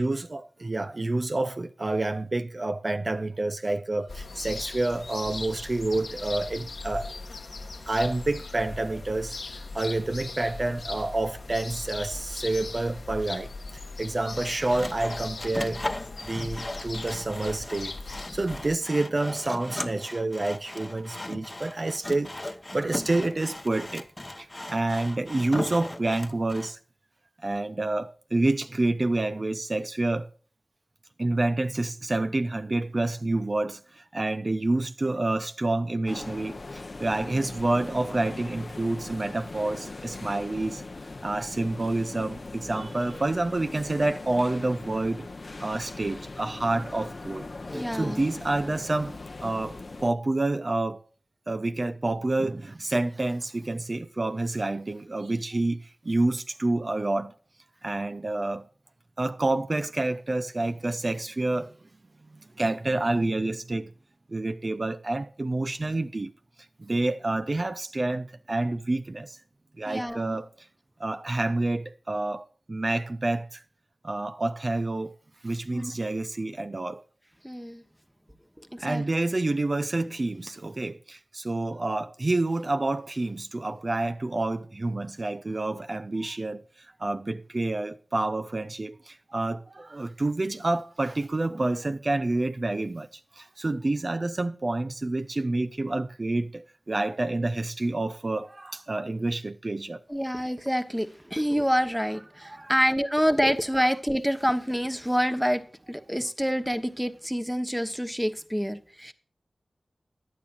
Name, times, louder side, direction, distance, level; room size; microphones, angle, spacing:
voice 1, 0.0-7.1 7.8-15.8 16.2-24.1 24.4-26.8 27.4-30.3 31.2-45.3 45.6-51.0 51.5-57.4 57.8-58.7 59.2-61.8 62.3-63.9 64.3-66.3 66.8-69.4 69.8-70.7 71.0-73.6 74.0-75.2 75.4-77.0 78.8-100.0 102.4-102.7, right 2 dB, 50° right, 0.6 m, -28 dB
sound 1, 4.1-18.8, left 3 dB, 80° left, 1.3 m, -39 dB
Sawing, 14.3-26.7, left 1 dB, 30° left, 0.9 m, -37 dB
sound 2, 36.1-50.1, left 3 dB, 60° left, 0.9 m, -40 dB
voice 2, 47.7-48.2 69.9-70.4 75.7-75.9 77.4-77.8 78.7-79.0 100.1-109.1, equal, ahead, 1.1 m, -27 dB
16.0 x 10.0 x 2.5 m
cardioid pair, 45°, 0 cm